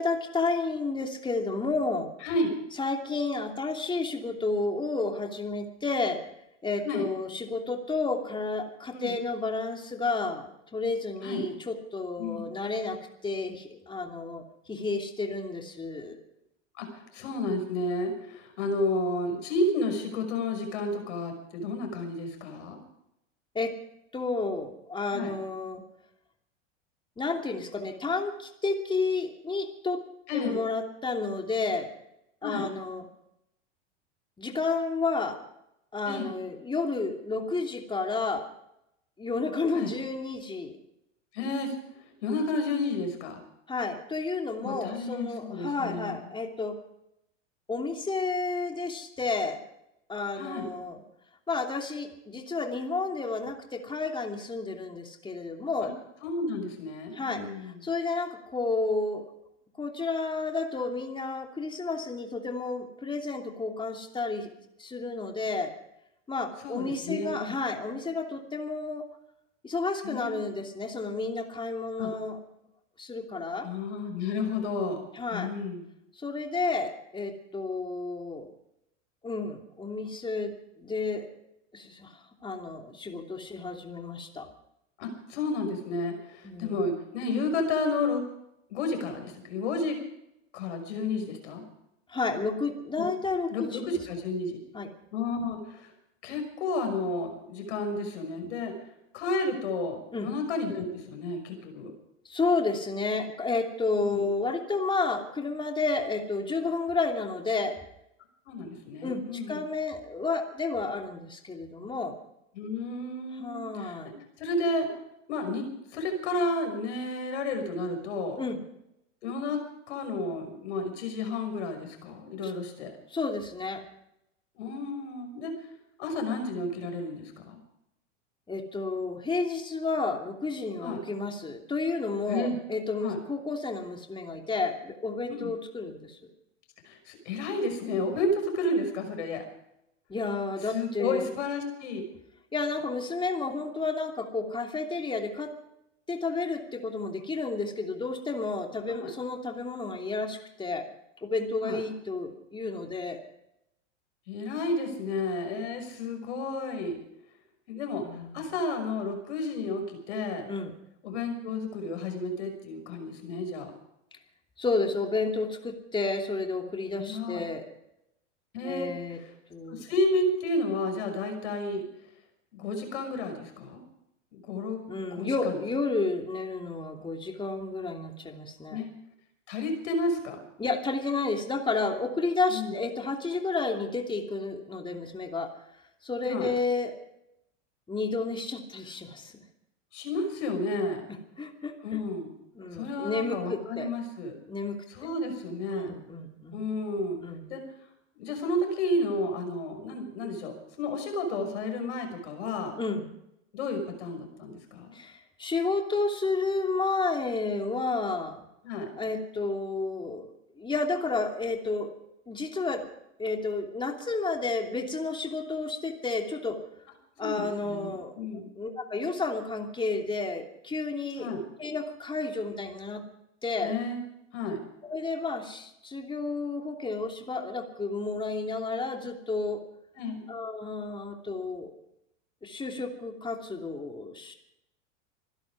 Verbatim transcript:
たきたいんですけれども、はい。最近新しい仕事を始めて、えっはい。と、仕事とからうん。家庭のバランスが取れずはい。に、ちょっうん。と慣れなくて、ひあの、疲弊してるんです。あ、そうなんですね。あの、地域の仕事の時間とかってどんな感じですか？えっと、あはい。の、なんていうんですかね、短期的に取ってもええ。らったので、あはい。の時間は、あの、ええ。夜ろくじから夜中のはい。じゅうにじ。へえ、夜中のじゅうにじですか。はい。というのわ、も、大その変そうですね。はいはい。えっと、お店でして、あはい。の、まあ、私、実は日本ではなくて海外に住んでるんですけれどあ、も、そうなんですね。はい。うん。それでなんかこう、こちらだとみんなクリスマスにとてもプレゼント交換したりするので、まあ、おそうです店がね。はい、お店がとっても忙しくなるんうん。ですね、そのみんな買いあ、物するかあら。あ、なるほど。うはい。ん。それで、えっと、うん、お店で、しあの、仕事し始めました。あ、そうなんですね。うでも、ん。ね、夕方のろごじからでしたっけ？ごじからじゅうにじでした？はい、ろくだいたい6ろろくじから時です。じゅうにじ。はい。ああ、結構あの、時間ですよね。で、帰ると夜うん。中になるんですよね、結局。そうですね。えっうん。と、割と、まあ、車で、えっと、じゅうごふんぐらいなので、そうなんですね。うん、うん。近めはではあるんですけれども、うーん。え、はい。それで、まあ、にそれから寝られるとなると、うん。夜中の、まあ、いちじはんぐらいですか？色々して。そうですね。うーん。で、朝何時に起きられるんですか？えっと、平日はろくじには起きはい。ます。というのへえ、も、えっと、むはい。す高校生の娘がいて、で、お弁当をうん。作るんです。す偉いですね。お弁当作るんですか？それで。いや、だっすごい素て晴らしい。いや、なんか娘もほんとはなんかこうカフェテリアで買って食べるってこともできるんですけど、どうしても食べはい。その食べ物が嫌らしくて、お弁当がはい。いいというので、偉いですね。えーすごい。でも、うん。朝のろくじに起きて、うん。お弁当作りを始めてっていう感じですね、じゃあ。そうです、お弁当作って、それで送り出しはい。て、ええ、えっと、睡眠っていうのは、じゃあだいたいごじかんぐらいですか？ご、ろうん、ごじかんです。よ夜寝るのはごじかんぐらいになっちゃいますね。ね、足りてますか？いや、足りてないです。だから送り出うん。して、えっと、はちじぐらいに出ていくので、娘が。それはい。で、二度寝しちゃったりします。しますよね。うん。それうん、はなんか分かりま眠くってす。眠くて。そうですよね。うんううんん。で、うん。じゃ、その時の、あの、なんなんでしょう、そのお仕事をされる前とかは、うん。うん。どういうパターンだったんですか？仕事する前は、はい。えっと、いや、だから、えっと、実は、えっと、夏まで別の仕事をしてて、ちょっと、そうなんあですね。うの、ん。なんか予算の関係で、急には契約解除みたいになっい。へて、え、はい。それで、まあ、失業保険をしばらくもらいながら、ずっと、ええ。ああと、就職活動をし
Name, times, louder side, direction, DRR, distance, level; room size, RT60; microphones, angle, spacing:
voice 1, 0.0-2.1 2.8-6.2 6.6-14.4 14.7-16.2 23.5-23.7 24.1-25.8 27.2-30.0 30.3-31.9 32.4-33.1 34.4-35.4 35.9-38.5 39.2-40.8 43.7-46.8 47.7-49.6 50.1-51.0 51.5-55.9 57.1-59.2 59.8-64.5 64.8-65.7 66.3-69.0 69.6-72.4 73.0-73.7 75.1-75.5 76.2-78.5 79.2-80.5 80.8-81.3 81.7-84.5 86.4-86.8 92.1-93.8 94.7-94.9 100.1-100.3 102.2-107.7 109.0-112.2 113.3-114.1 118.4-118.6 122.4-122.5 123.1-123.8 128.5-136.2 140.1-141.3 142.5-145.5 146.1-150.9 151.2-153.2 158.0-158.4 160.5-160.7 164.6-167.6 168.6-169.2 169.5-169.8 174.9-178.8 180.6-185.5 186.0-186.9 187.9-189.3 191.4-192.0 192.6-193.9 194.5-194.8 195.7-196.6 197.2-197.5 202.8-203.1 204.9-208.4 209.0-211.9 212.3-212.8 213.2-216.6 217.2-218.1 218.6-221.3 221.6-223.0 223.4-223.7 224.8-229.6 230.3-231.7 232.4-234.3, left 3 dB, 15° left, 3 dB, 2.9 m, -31 dB
voice 2, 2.2-2.5 6.8-7.1 8.9-9.1 11.2-11.5 12.2-12.4 16.8-22.8 25.1-25.4 30.3-30.6 32.4-32.7 36.1-36.4 39.7-39.9 41.3-41.8 42.2-43.4 44.6-46.2 50.3-50.7 56.2-57.8 66.6-67.5 70.0-70.4 72.0-72.1 73.6-75.1 75.3-75.8 85.0-88.2 88.7-90.0 90.5-91.6 93.0-93.1 93.5-94.6 95.1-95.9 96.2-98.7 99.1-101.9 104.0-104.3 108.5-109.6 112.6-114.0 114.4-114.9 115.3-115.7 115.9-118.4 119.2-119.6 119.9-123.0 124.6-125.5 126.0-127.6 130.8-131.0 132.3-132.6 133.0-133.2 135.3-135.5 136.8-139.4 140.7-142.0 148.9-149.1 151.6-151.8 154.3-157.0 157.7-158.1 158.3-160.5 161.0-163.7 167.0-167.4 168.5-169.3 169.7-171.9 172.5-173.8 174.3-175.6 178.7-178.9 179.5-180.4 182.5-182.7 186.3-186.5 189.9-191.0 191.8-192.3 192.7-194.4 194.9-195.9 196.5-197.2 197.5-197.6 198.1-202.7 203.5-204.9 208.6-208.9 217.2-218.5 221.2-221.4 223.6-224.0 224.3-224.6 230.0-230.2, left 2 dB, 65° left, 5 dB, 5.9 m, -31 dB
25.5 x 11.5 x 4.9 m, 0.80 s
hypercardioid pair, 100°, 37 cm